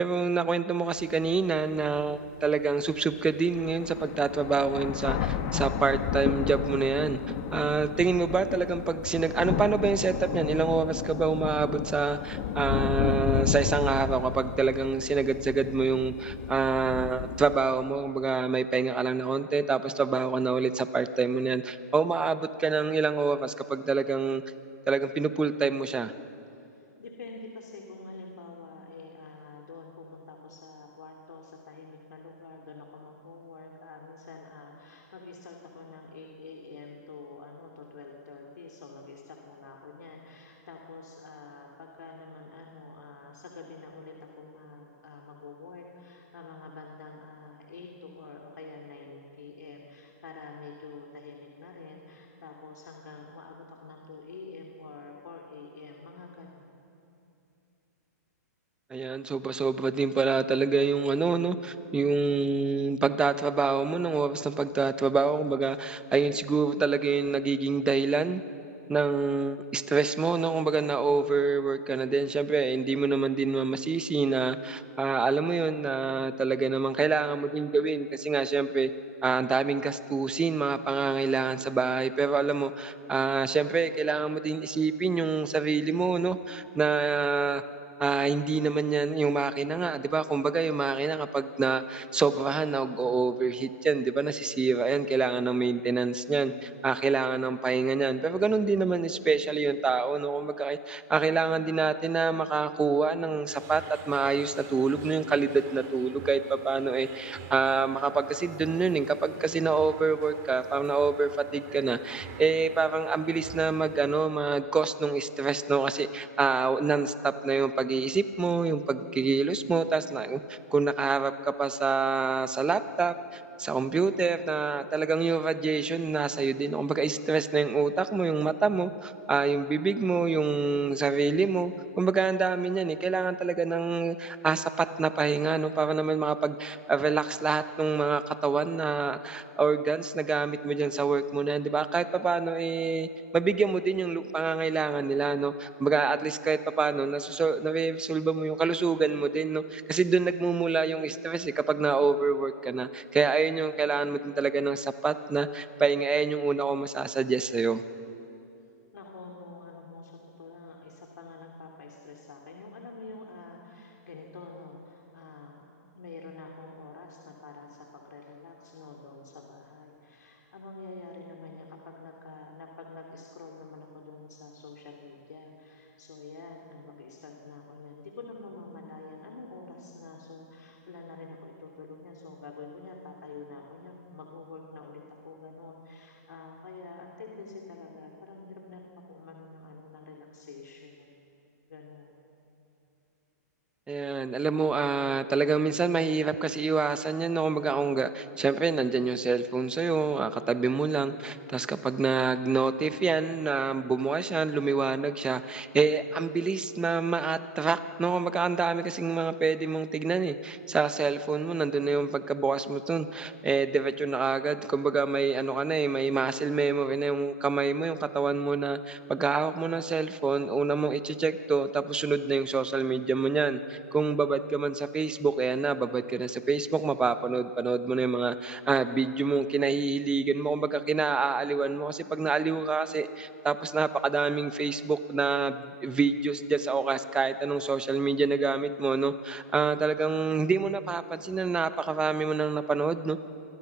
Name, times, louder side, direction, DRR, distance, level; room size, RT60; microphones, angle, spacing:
voice 1, 0.0-7.2 7.5-24.4 24.9-26.1 58.9-68.4 68.9-78.9 79.2-87.6 88.0-143.1 143.3-157.8 193.9-243.2, right 4 dB, 10° right, 12 dB, 0.8 m, -27 dB
sound 1, 1.0-1.1 1.8-1.9 3.1-3.2 3.5-17.6, left 9 dB, 40° left, 1.4 m, -32 dB
voice 2, 26.7-56.8 158.9-165.7 165.9-188.8 189.1-191.2 191.7-192.2, left 4 dB, 85° left, 0 dB, 3.0 m, -46 dB
sound 2, 103.5-114.2, right 8 dB, 30° right, 2.4 m, -46 dB
28.0 x 24.5 x 6.0 m, 2.8 s
hypercardioid pair, 140°, 9 cm